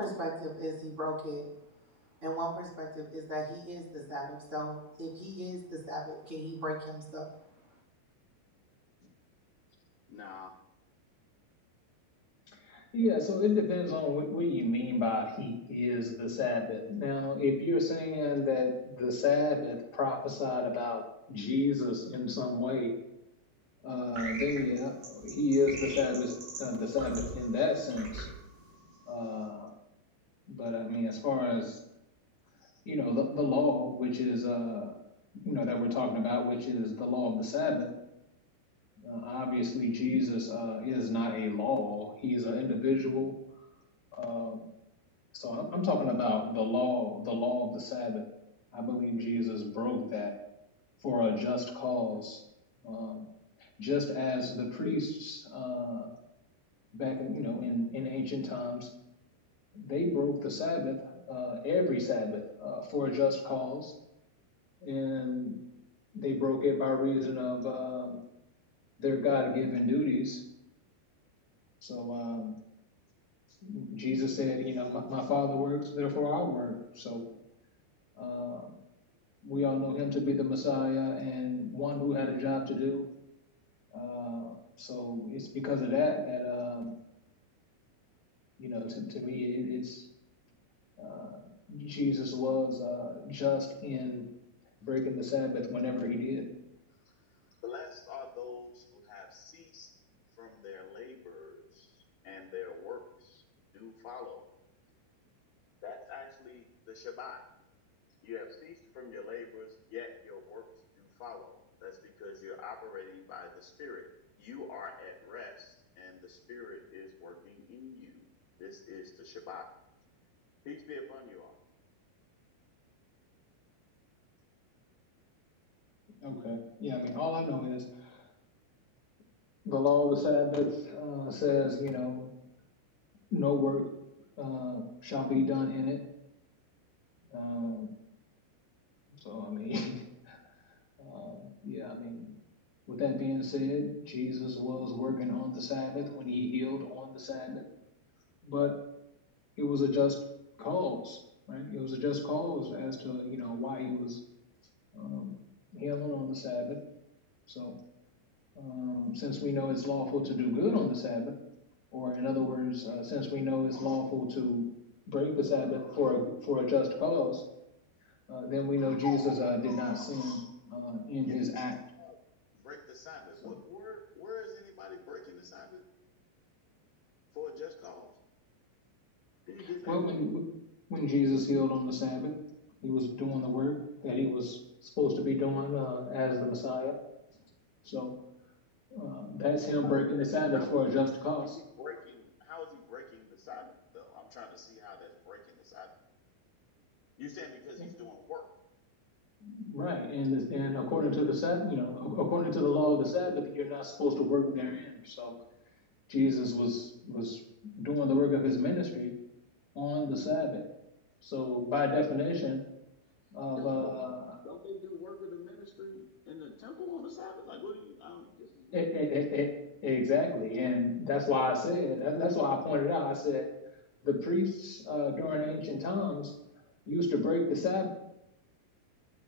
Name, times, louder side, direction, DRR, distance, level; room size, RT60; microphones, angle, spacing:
voice 1, 0.0-1.5 2.2-7.3, equal, 15° right, -4 dB, 3.7 m, -37 dB
voice 2, 10.1-10.5 97.1-97.2 97.6-100.0 100.4-103.4 103.7-104.4 105.8-107.4 108.2-110.6 111.0-114.1 114.4-118.2 118.6-119.7 120.6-121.5 171.3-172.2 172.5-175.8 177.3-178.1 179.5-180.2 189.8-190.2 190.5-190.7 191.8-195.9 197.2-198.5 213.6-214.1 214.4-219.0, left 6 dB, 65° left, -2 dB, 2.8 m, -45 dB
voice 3, 12.7-21.0 21.3-22.9 23.8-28.3 29.1-29.7 30.5-31.8 32.9-34.9 35.4-37.9 39.0-43.3 44.2-44.7 45.3-48.2 48.7-50.3 51.0-52.4 52.8-53.2 53.8-56.1 56.9-58.9 59.7-63.9 64.8-65.6 66.1-68.2 69.0-70.4 71.8-72.5 73.6-77.2 78.2-78.7 79.4-83.0 83.9-86.9 88.6-90.0 91.0-91.4 91.7-94.2 94.8-96.4 126.2-127.8 128.1-128.2 129.6-132.3 133.3-133.9 134.4-136.0 137.3-137.9 139.2-140.4 141.0-142.3 142.9-147.6 148.4-148.7 149.6-150.2 150.6-151.2 151.5-154.2 154.9-155.3 155.7-156.8 157.5-157.7 158.6-161.3 161.9-164.7 165.1-167.4 168.3-171.7 179.9-180.4 180.9-182.3 182.8-187.0 187.8-188.1 188.9-191.6 197.8-197.9 199.4-205.3 206.1-207.4 207.8-209.1 209.8-210.6 211.2-212.6 213.3-214.2 218.7-219.5 219.8-223.5 224.0-226.3 226.9-227.9, left 3 dB, 45° left, 0 dB, 2.8 m, -31 dB
sound 1, 24.1-29.5, right 2 dB, 60° right, 6.8 m, -42 dB
27.5 x 13.0 x 2.5 m, 0.86 s
omnidirectional pair, 5.7 m